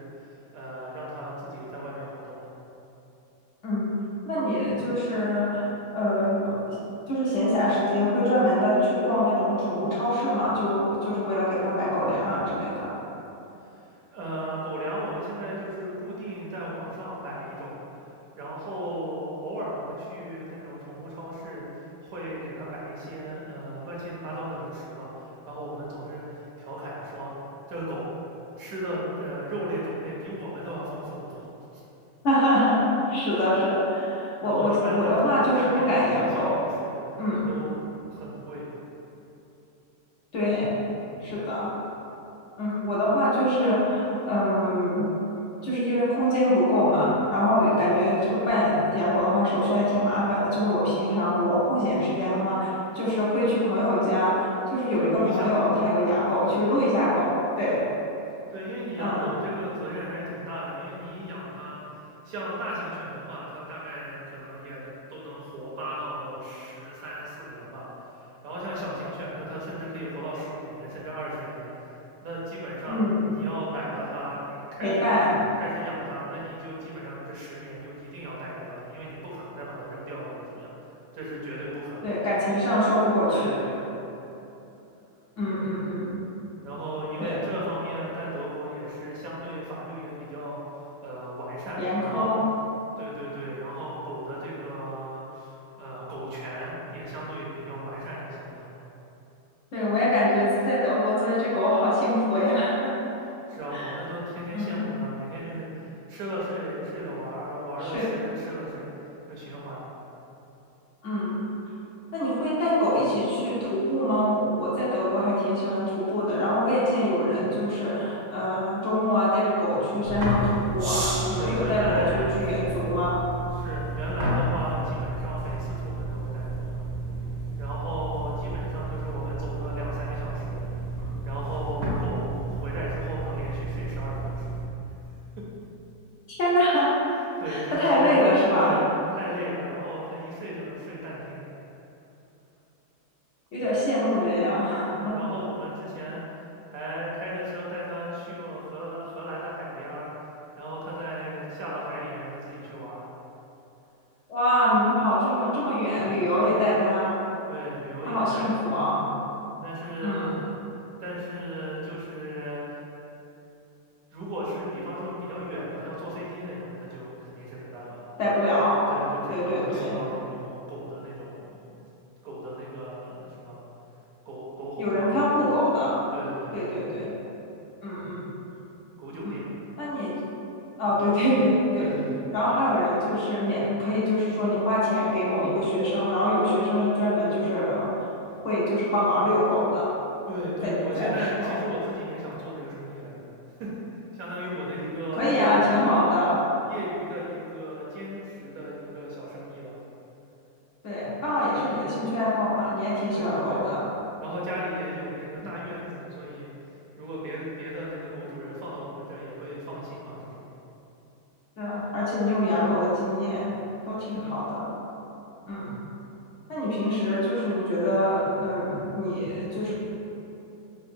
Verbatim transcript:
呃，让他自己在外面活动。嗯，那你就是，呃，就是闲暇时间会专门地去逛那种宠物超市吗？就就是为了给它买狗粮啊之类的。呃，狗粮我们现在就是固定在网上买一种，然后偶尔会去那种宠物超市，会给它买一些，呃，乱七八糟的零食嘛。然后我们总是调侃着说，这个狗吃的，呃，肉类种类比我们都要丰富得多。是的是的，我我然后一般我的话就是不敢买一些小零养狗，食嗯。都很贵。对，是的。嗯，我的话就是，嗯，就是因为空间不够嘛，然后感觉这个办养狗的话手续还挺麻烦的。就是我平常如果空闲时间的话，就是会去朋友家，就是有一个朋友，录一下狗。他有养狗，去撸一下狗，对。对，因为你养嗯。狗这个责任还是挺大的，因为你养它像大型犬的话，它大概可能也都能活八到十三四年吧。然后像小型犬呢，它甚至可以活到十五年甚至二十年。那基本上嗯。你要买了它，你开始陪伴。开始养它，那你就基本上这十年就一定要带着它，因为你不可能再把它扔掉或者怎么样，这是绝对不可能对，的。感情上说不过去。对对对。嗯嗯嗯。然后因为对。这方面在德国也是相对法律也比较，呃，完善，然后严苛。对对对，然后狗的这个，呃，狗权也相对比较完善一些。对，我也感觉在德国做一只狗好幸福呀。是啊，我们都天天羡慕嗯。它，每天就是吃了睡，睡了玩儿，玩儿了是。吃，吃了睡，这循环。嗯，那你会带狗一起去徒步吗？我我在德国还挺喜欢徒步的，然后我也见有人就是，呃，周末啊带着狗去山上徒步啊，你会有带狗去去远足吗？是，原来的话基本上每次出门都会带狗的。然后基本上就是我们走个两三个小时，然后狗回来之后能连续睡十二个小时。天呐，对，它太累了是吧？对，太累了，然后它一睡就能睡半天。有点羡慕人呀。然后我们之前还开着车带它去过荷荷兰的海边儿，然后它在下了海里面就自己去玩儿。哇，你们跑这么这么远，旅游也带它，对，旅游它好幸也带它。福啊。但嗯。是但是就是如果是比方说比较远的，要坐飞机那种，那就肯定是没办法了。带不了，对，就只对对对。能坐那种狗的那种狗的那个什么，狗狗火车。有人看护狗的，对对对。对对对。嗯嗯。嗯，狗酒店。那你哦，对对对对，然后还有人就是免可以就是说你花钱给某一个学生，然后有学生是专门就是会就是帮忙遛狗的，对对，在你们在我现在的时候。其实我自己也想做这个生意来着。相当于我的一个可以啊，挺好的。业余的一个兼职的一个小生意了。对，刚好也是你的兴趣爱好嘛，你也挺喜欢狗对，的。然后家里也有那个大院子，所以如果别别的那个狗主人放到我们这儿也会放心嘛，就是。对啊，而且你有养狗的经验，都挺好的。嗯，那你平时就是你觉得，呃，你就是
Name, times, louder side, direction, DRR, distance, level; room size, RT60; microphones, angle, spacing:
voice 1, 0.0-2.5 14.1-17.8 18.4-27.3 27.7-28.1 28.6-31.5 31.7-31.8 34.4-37.0 37.4-37.7 38.1-38.7 41.1-41.3 55.0-55.6 57.6-57.8 58.5-75.1 75.6-80.7 81.1-82.1 83.3-83.8 86.6-92.4 93.0-98.7 103.5-108.9 109.3-109.8 121.3-122.3 123.5-126.8 127.6-130.6 131.2-134.5 137.1-138.2 138.6-138.9 139.1-141.4 144.9-150.1 150.6-153.1 157.4-158.7 159.6-160.5 161.0-162.8 164.1-168.1 168.9-171.8 172.2-173.6 174.3-175.2 176.1-176.7 179.0-179.5 180.8-181.0 181.8-182.2 190.2-196.1 196.7-199.8 201.7-201.9 203.1-203.7 204.2-206.5 207.0-210.4 212.5-212.7 214.1-214.3, equal, 75° right, -5 dB, 1.2 m, -35 dB
voice 2, 3.6-3.9 4.3-5.6 5.9-6.8 7.1-12.9 32.2-32.8 33.1-36.5 37.2-37.5 40.3-40.8 41.2-41.7 42.6-45.1 45.6-57.8 59.0-59.3 72.9-73.3 74.8-75.4 82.0-83.6 85.4-86.2 87.2-87.4 91.8-92.4 99.7-102.9 103.7-103.9 104.5-104.8 107.8-108.1 111.0-111.5 112.1-123.2 136.3-137.0 137.5-138.8 143.5-145.2 154.3-157.2 158.1-159.1 160.0-160.4 168.2-168.9 169.3-170.0 174.8-176.0 176.5-177.1 177.8-178.2 179.2-179.4 179.8-180.1 180.8-181.9 182.3-188.0 188.4-189.9 190.6-191.2 191.4-191.6 195.1-196.4 200.8-203.9 211.6-213.5 213.9-214.6 215.5-215.8 216.5-219.7, left 1 dB, 60° left, -8 dB, 1.0 m, -24 dB
sound 1, 120.0-134.7, right 2 dB, 60° right, 0.8 m, -31 dB
3.7 x 2.6 x 2.6 m, 2.9 s
omnidirectional pair, 1.5 m